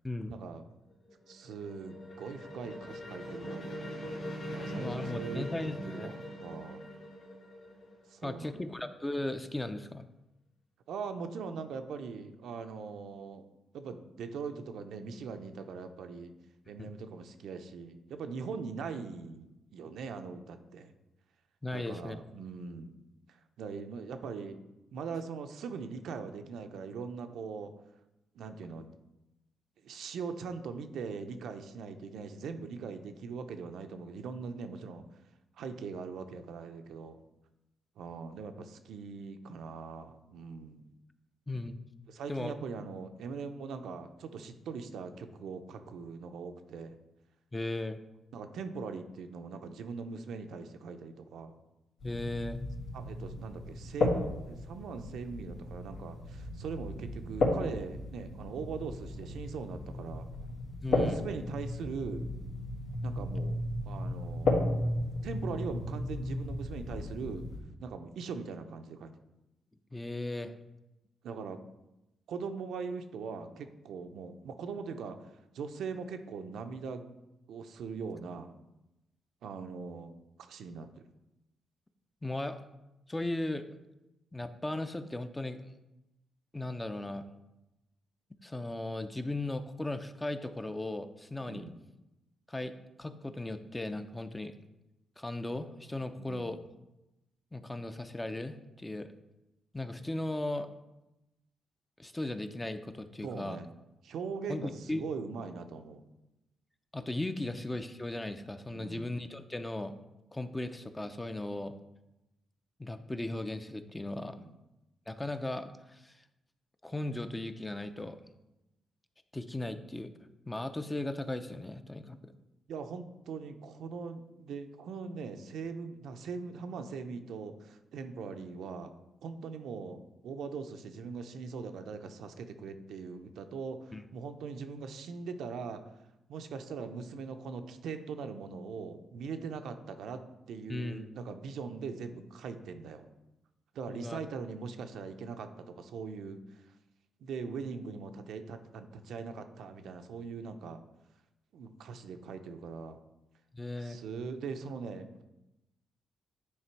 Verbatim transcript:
なんうん。か、すっごい深い歌詞書いてるなと思って、なんかそのまあ、もう天才ですよね。ああ、あ、ちそうなんだ。結構ラップ好きなんですか？ああ、もちろんなんかやっぱり、あのーやっぱデトロイトとかね、ミシガンにいたからやっぱりエミネムとかも好きやし、やっぱ日本にないよね、あの歌って。だないですね。から、うん。だからまあやっぱり、まだそのすぐに理解はできないから、いろんなこう、なんていうの、詩をちゃんと見て理解しないといけないし、全部理解できるわけではないと思うけど、いろんなね、もちろん背景があるわけやからあれだけど、あーでもやっぱ好きかな。うん。うん。最でも、近やっぱりあの、エムネムもなんか、ちょっとしっとりした曲を書くのが多くて、えなんかテンポラリーっていうのもなんか自分の娘に対して書いたりとか、ー、えー、あ、えっと、なんだっけ、セーブ、サムワンセーブミーだったから、なんか、それも結局、彼ね、あの、オーバードースして死にそうになったから、うん。娘に対する、なんかもう、あの、テンポラリーはもう完全に自分の娘に対する、なんかもう遺書みたいな感じで書いてる。えだから、子供がいる人は結構もう、まあ、子供というか、女性も結構涙をするような、あの、歌詞になってる。ー、もう、そういうラッパーの人って本当に、なんだろうな、その自分の心の深いところを素直に書い、書くことによって、なんか本当に感動、人の心を感動させられるっていう、なんか普通の人じゃできないことっていうそうね。か、表現が本当に、すごい上手いなと思あと勇気がすごい必要じゃないですか。そんう。うな自分ん。にとってのコンプレックスとかそういうのをラップで表現するっていうのは、なかなか根性と勇気がないとできないっていう、まあアート性が高いですよね、とにかく。いや、本当に、この、で、このね、セーブ、なんかセーブ、ハンマーセーブミーとテンポラリーは、本当にもう、オーバードースして自分が死にそうだから誰か助けてくれっていう歌と、うん。もう本当に自分が死んでたら、もしかしたら娘のこの起点となるものを見れてなかったからっていう、うん。なんかビジョンで全部書いてんだよ。だからリサイタルにもしかしたらいけなかったとか、そういう、で、ウェディングにも立て、立て、あ立ち会えなかったみたいな、そういうなんか歌詞で書いてるから、で、す、で、そのね、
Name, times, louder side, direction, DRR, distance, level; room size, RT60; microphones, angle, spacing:
voice 1, 0.3-0.6 1.3-4.2 4.5-6.9 8.1-8.7 10.9-13.4 13.7-16.3 16.7-20.9 21.7-22.9 23.3-24.6 24.9-27.7 28.3-28.9 29.8-35.1 35.6-37.2 38.0-40.9 42.1-47.0 48.3-51.5 52.9-60.3 60.9-62.3 63.0-64.5 65.2-67.4 67.8-69.1 71.2-71.6 72.3-77.1 77.5-78.5 79.4-80.1 80.5-81.0 91.5-91.8 96.2-96.6 103.2-103.7 104.0-106.0 108.7-109.1 114.4-114.6 122.7-128.9 129.2-135.9 136.3-140.2 140.5-143.1 143.7-146.7 147.2-150.8 151.5-153.0 153.8-155.2, right 5 dB, 80° right, 7 dB, 0.6 m, -41 dB
sound 1, 0.9-8.7, equal, 65° left, 2.3 m, -42 dB
voice 2, 4.7-6.1 8.2-10.1 16.8-16.9 21.6-22.2 41.5-41.8 42.3-42.5 47.5-48.0 52.0-52.6 60.8-61.2 69.9-70.5 82.2-82.6 83.1-83.7 84.3-85.6 86.5-87.3 88.4-91.7 92.5-92.7 93.0-94.5 95.2-96.6 97.5-99.1 99.7-100.7 102.0-103.6 104.5-105.0 106.9-109.9 110.3-111.7 112.8-114.4 115.1-116.2 116.8-118.2 119.3-120.1 120.5-122.3 133.9-134.0 140.7-141.0 143.9-144.2 153.5-154.0, left 2 dB, 15° left, 9 dB, 0.5 m, -37 dB
sound 2, 52.0-67.6, left 2 dB, 80° left, 1.9 m, -34 dB
9.6 x 3.3 x 4.5 m, 0.95 s
cardioid pair, 95°, 0 cm